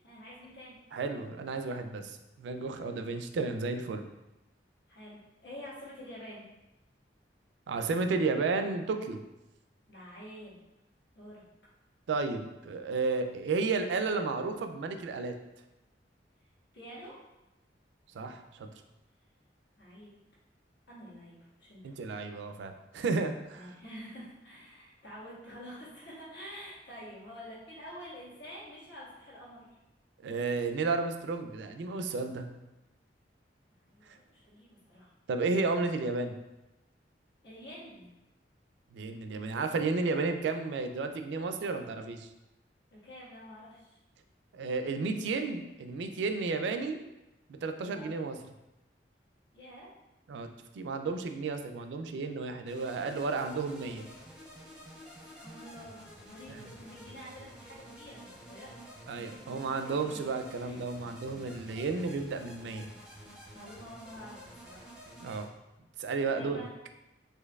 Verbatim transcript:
انا عايز ايه تاني؟ حلو، انا عايز واحد بس، فان جوخ او دافنشي، تمام زي الفل. حلو. ايه هي عاصمة اليابان؟ عاصمة اليابان طوكيو. لعيب. دورك. طيب آه، إيه هي الآلة اللي معروفة بملك الآلات؟ بيانو. صح، شاطر. لعيب. انا اللعيبة مش انت. انت لعيبة اه فعلا. تعودت خلاص. طيب هقول لك، مين اول انسان مشي على سطح القمر؟ آه، نيل ارمسترونج، ده قديم قوي السؤال ده. مش قديم الصراحة. طب ايه هي عملة اليابان؟ الين. الين الياباني، عارفة الين الياباني بكام دلوقتي جنيه مصري ولا متعرفيش؟ بكام؟ انا ما اعرفش. آه، ال مية ين، ال مية ين ياباني ب تلتاشر جنيه مصري. ياه. اه شفتي، ما عندهمش جنيه اصلا، ما عندهمش ين واحد، هو اقل ورقة عندهم مية. ايوه، هم ما عندهمش بقى الكلام ده، هم عندهم الين بيبدأ من مية. اه، تسألي بقى دورك.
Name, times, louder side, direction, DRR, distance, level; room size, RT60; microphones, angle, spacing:
voice 1, 0.0-0.7 2.8-3.1 4.9-6.4 9.9-10.6 11.1-11.4 16.7-17.2 19.8-20.1 20.9-21.8 23.5-29.8 33.7-35.1 37.4-38.1 42.9-44.0 47.9-48.1 49.5-49.9 55.3-56.0 56.3-58.8 59.1-60.3 60.6-60.8 63.5-64.9 66.3-66.7, equal, 75° left, -8 dB, 1.5 m, -48 dB
voice 2, 0.9-4.0 7.7-9.2 12.1-15.3 18.1-18.7 21.8-23.7 30.2-32.5 35.3-36.3 38.9-42.3 44.5-47.0 47.5-48.4 50.3-50.5 50.7-54.1 56.5-56.6 59.1-62.9 65.2-65.5 66.0-66.6, right 4 dB, 70° right, 6 dB, 0.3 m, -32 dB
sound 1, 52.7-65.5, equal, 5° right, 0.5 m, -50 dB
4.4 x 2.6 x 2.3 m, 0.97 s
head